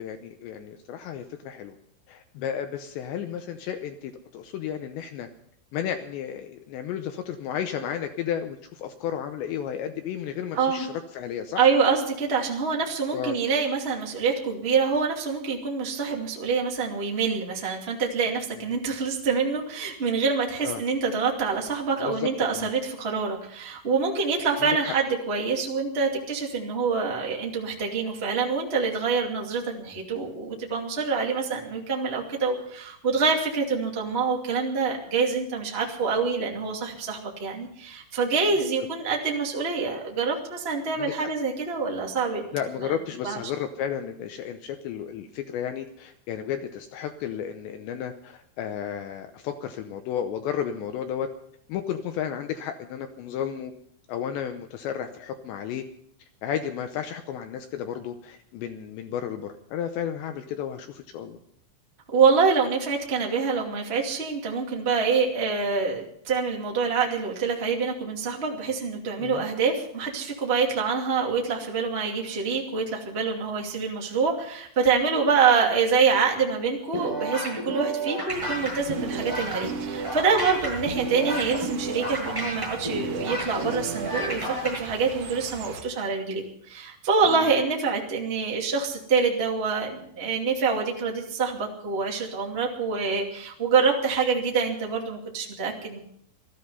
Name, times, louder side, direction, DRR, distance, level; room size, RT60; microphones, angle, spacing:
voice 1, 0.0-1.8 2.1-5.3 5.7-11.6 13.1-13.4 20.6-20.8 22.0-22.7 24.6-24.9 30.3-30.4 41.0-41.3 42.5-51.3 51.7-53.7 54.1-55.9 56.4-61.4 69.2-69.4 87.3-87.5, left 9 dB, 80° left, 7 dB, 2.6 m, -33 dB
voice 2, 10.5-10.8 11.6-42.4 43.2-43.4 62.1-96.0, right 5 dB, 55° right, 0 dB, 0.7 m, -26 dB
sound 1, 76.9-84.8, right 2 dB, 5° right, 7.8 m, -31 dB
sound 2, 78.3-85.8, right 5 dB, 90° right, 4.8 m, -41 dB
16.5 x 13.5 x 5.5 m, 0.69 s
omnidirectional pair, 5.9 m